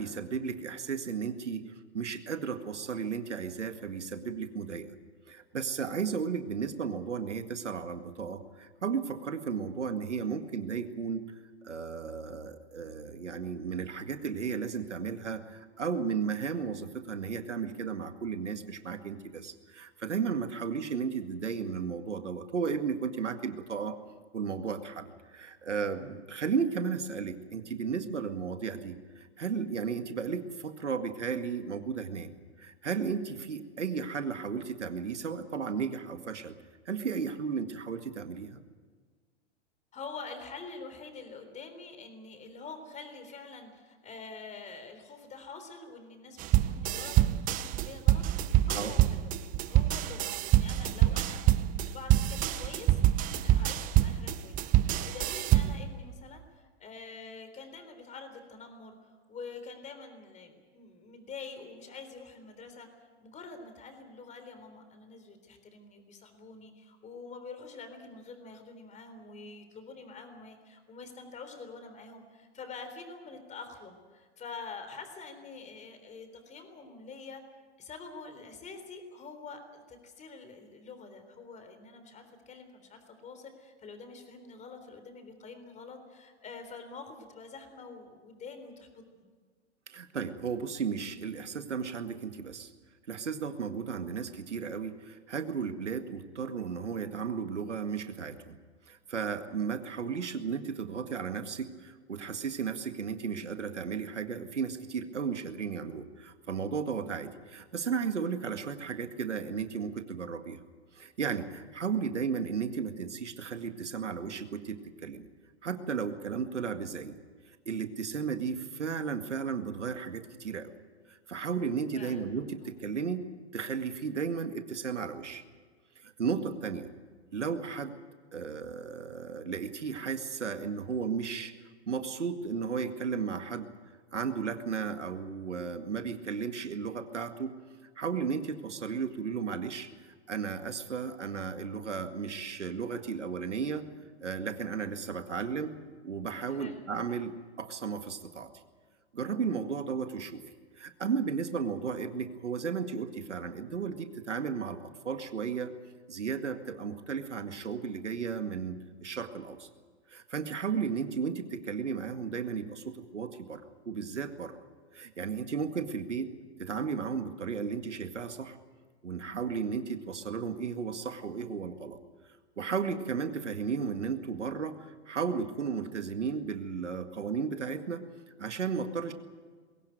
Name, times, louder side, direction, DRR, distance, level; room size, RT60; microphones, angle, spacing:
voice 1, 0.0-5.0 5.3-11.2 11.6-24.0 24.3-32.3 32.6-36.5 36.9-38.6 48.7-48.9 89.9-92.7 93.1-98.6 98.9-110.6 110.9-115.3 115.6-117.1 117.7-120.7 121.1-123.3 123.5-125.4 126.0-126.9 127.3-128.0 128.3-131.5 131.9-133.7 134.1-137.5 138.0-139.9 140.3-143.9 144.2-145.7 146.0-148.5 149.1-150.4 150.8-155.8 156.1-159.7 160.1-164.6 164.9-166.3 166.6-168.6 169.0-172.0 172.6-178.0 178.4-179.1, right 6 dB, 85° right, 8 dB, 2.0 m, -34 dB
voice 2, 39.9-49.3 49.6-51.4 51.9-53.0 53.4-62.9 63.2-77.4 77.8-89.2 121.9-122.2 146.5-147.3, left 4 dB, 20° left, 8 dB, 3.7 m, -46 dB
sound 1, 46.4-55.9, right 14 dB, 25° right, 0.7 m, -26 dB
22.0 x 17.0 x 9.3 m, 1.5 s
hypercardioid pair, 120°, 35 cm